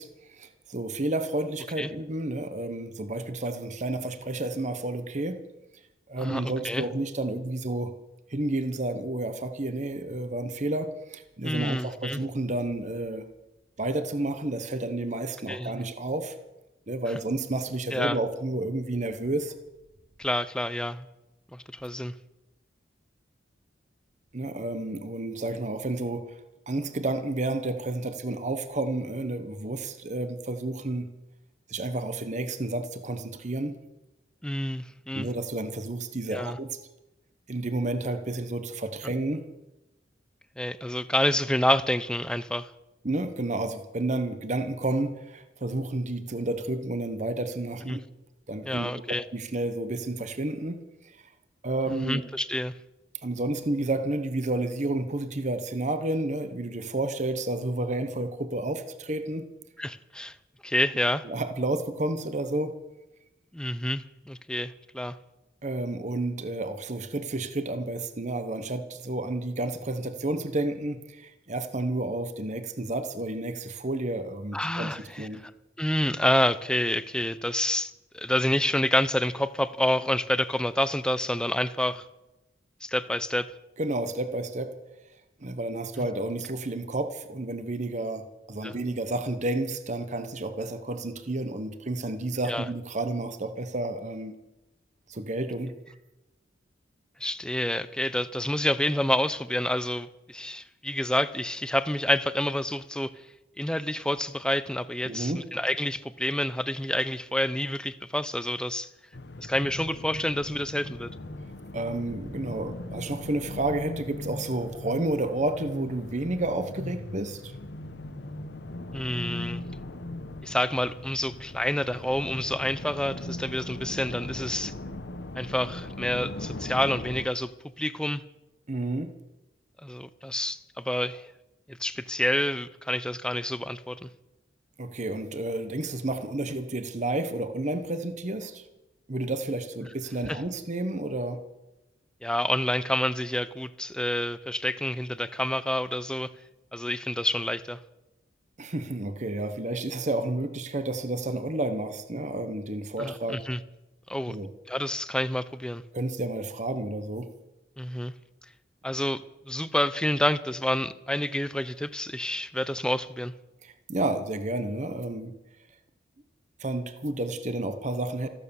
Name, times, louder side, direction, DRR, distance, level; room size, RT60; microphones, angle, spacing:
voice 1, 0.0-5.4 6.1-7.9 8.3-13.2 13.8-16.4 16.9-19.5 24.3-26.4 26.7-31.1 31.7-33.8 35.1-36.8 37.5-39.5 43.0-48.0 48.5-48.9 49.3-51.3 51.6-52.2 53.2-59.4 61.2-62.7 65.6-75.4 83.8-84.7 85.4-94.3 95.1-95.7 105.1-105.4 111.7-117.5 128.7-129.1 134.8-138.6 139.1-141.4 148.6-153.4 154.3-154.5 155.9-157.3 163.6-165.3 166.6-168.3, right 2 dB, 40° right, 10 dB, 1.0 m, -31 dB
voice 2, 6.2-6.8 11.4-12.2 15.5-15.8 17.9-18.2 20.2-21.1 21.5-22.1 34.4-35.3 36.3-36.6 40.6-42.7 47.9-48.0 48.7-49.2 51.9-52.7 59.8-60.4 60.6-61.3 63.5-65.2 74.5-75.3 75.8-82.0 82.8-83.5 86.0-86.1 88.6-88.7 92.5-92.7 97.2-103.1 103.6-108.9 109.4-111.1 118.9-119.6 120.4-124.7 125.4-127.5 127.8-128.2 129.8-131.3 131.7-134.1 140.3-140.4 142.2-146.3 146.7-147.8 153.0-153.6 154.1-154.4 154.7-155.8 157.8-158.1 158.8-163.3, left 1 dB, 5° left, 14 dB, 0.5 m, -28 dB
sound 1, 109.1-127.3, left 2 dB, 60° left, 1.0 m, -39 dB
15.0 x 12.5 x 7.0 m, 0.97 s
head